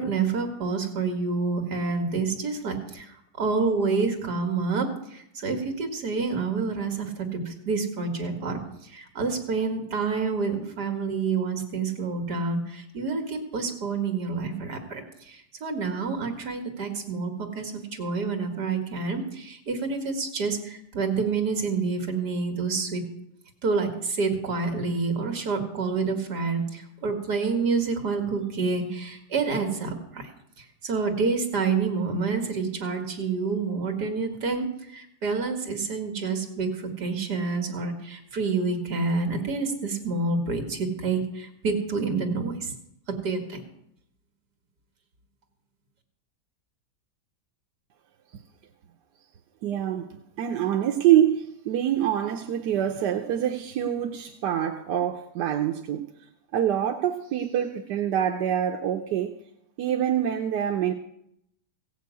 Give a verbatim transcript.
never pause for you, and this just like always come up. So if you keep saying I will rest after this this project, or I'll spend time with family once things slow down, you will keep postponing your life forever. So now I try to take small pockets of joy whenever I can, even if it's just twenty minutes in the evening to sweet to like sit quietly, or a short call with a friend, or playing music while cooking. It adds up, right? So these tiny moments recharge you more than you think. Balance isn't just big vacations or free weekend. I think it's the small breaks you take between the noise. What do you think? Yeah, and honestly, being honest with yourself is a huge part of balance too. A lot of people pretend that they are okay even when they are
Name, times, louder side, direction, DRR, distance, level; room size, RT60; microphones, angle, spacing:
voice 1, 0.0-23.0 23.6-30.3 30.6-42.7 43.1-43.6, right 4 dB, 75° right, 4 dB, 2.4 m, -28 dB
voice 2, 49.6-56.0 56.5-59.3 59.8-60.9, right 10 dB, 90° right, 4 dB, 1.4 m, -25 dB
16.5 x 6.6 x 8.2 m, 0.76 s
omnidirectional pair, 1.8 m